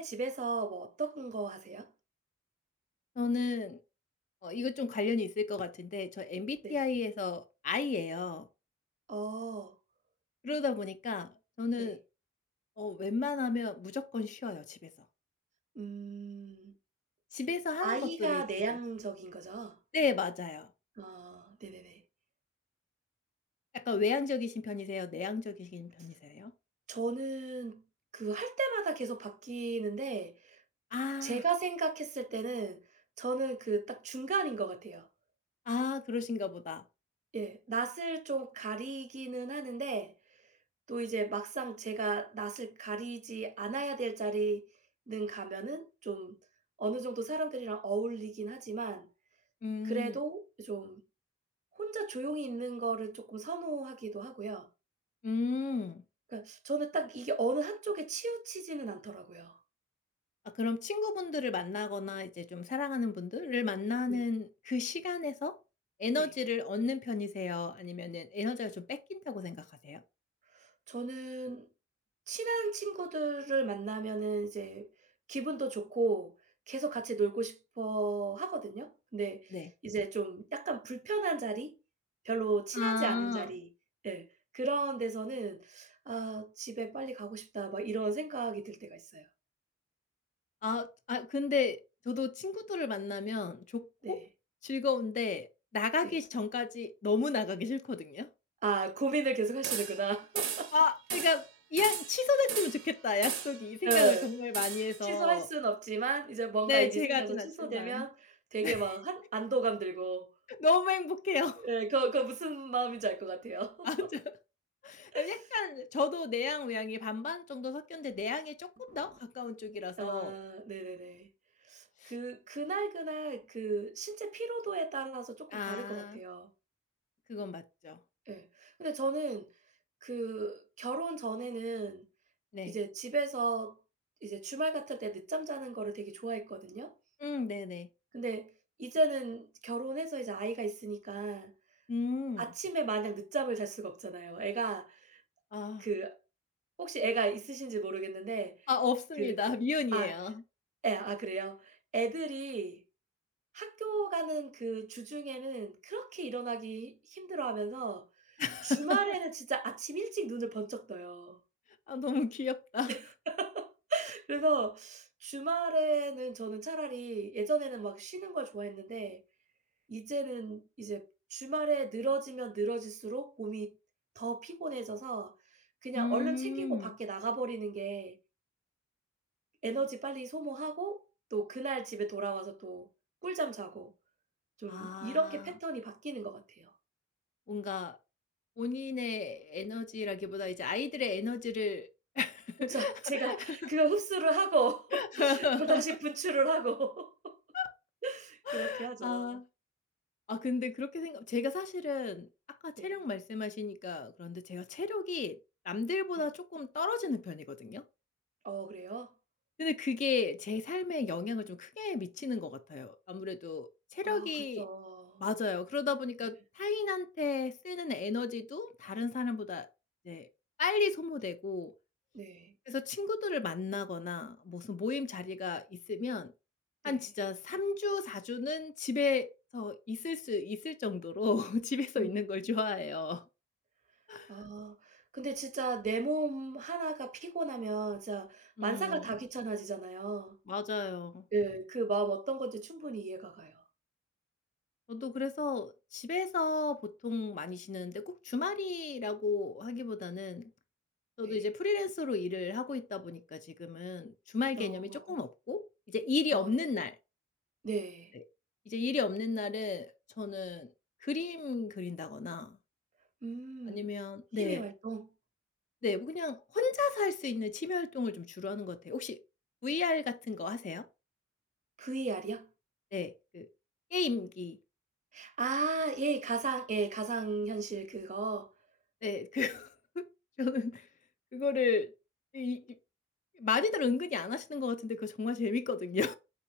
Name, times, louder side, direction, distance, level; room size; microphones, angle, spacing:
voice 1, 0.0-1.9 6.6-6.8 9.1-9.7 11.8-11.9 15.8-16.8 17.8-19.8 21.0-22.0 26.9-27.8 28.1-30.3 31.2-32.8 33.2-35.1 37.3-40.1 40.9-44.6 45.1-46.4 46.8-49.1 49.8-51.0 51.8-54.7 56.3-59.6 70.9-71.7 72.3-74.9 75.3-76.3 76.7-81.7 82.3-83.7 84.0-84.3 84.5-89.2 94.0-94.2 96.0-96.1 98.6-100.7 103.8-104.3 105.0-110.3 111.6-114.1 115.1-115.3 118.9-119.0 120.0-121.3 121.7-126.5 128.3-129.5 130.0-132.1 132.7-133.8 134.2-136.9 138.1-138.5 138.8-141.5 142.4-145.2 145.8-146.1 146.8-148.6 149.2-149.3 149.9-150.1 150.8-152.8 153.5-158.0 158.6-161.4 162.9-169.2 169.9-171.1 171.3-173.8 174.2-175.3 175.8-178.2 179.6-181.0 181.3-182.9 183.2-183.9 184.6-186.7 192.6-197.4 198.0-199.4 202.8-202.9 208.4-209.1 214.0-214.3 214.6-215.3 222.1-222.5 226.8-227.0 232.0-232.1 234.3-240.4 241.3-243.6 251.2-251.4 254.6-255.0 256.3-256.5 257.6-258.1 263.2-263.8 264.4-265.1 271.8-272.5 275.1-278.5, right 3 dB, 40° right, 0.5 m, -34 dB
voice 2, 3.2-3.8 4.4-8.5 10.4-12.0 12.8-14.9 17.3-18.8 19.9-20.7 23.7-26.5 30.9-31.4 35.7-36.8 49.6-50.2 55.2-56.0 60.5-65.6 66.0-70.0 79.5-79.7 82.7-83.5 90.6-91.8 92.1-94.2 94.6-95.5 95.7-98.3 100.7-105.4 106.7-108.1 108.6-108.8 110.5-111.7 113.8-114.4 114.8-120.3 122.0-122.1 125.5-126.2 127.3-128.0 132.5-132.8 137.2-137.9 141.9-142.5 145.5-145.9 148.7-150.4 158.4-159.1 161.9-162.9 175.9-176.9 184.7-185.3 187.5-188.0 188.6-191.9 192.2-193.7 194.9-195.8 197.5-197.7 198.5-199.5 200.3-202.3 202.6-205.4 205.7-207.8 209.6-214.6 215.2-219.7 220.1-220.3 220.6-221.7 222.7-226.3 226.8-233.2 234.1-234.3 238.6-239.1 240.5-241.3 244.9-250.5 251.2-257.0 258.1-258.2 258.7-259.9 260.2-260.7 261.0-262.6 263.7-264.6 265.8-269.2 269.6-270.9 272.9-273.5 273.9-274.6 279.0-280.0 280.4-280.9 281.3-281.9 282.3-282.6 283.4-286.2, left 4 dB, 40° left, 0.4 m, -33 dB
sound 1, 99.6-100.1 100.3-100.7 101.1-101.4 101.8-102.9 103.2-103.6 103.9-105.0, right 8 dB, 80° right, 0.6 m, -36 dB
4.0 x 3.8 x 3.0 m
head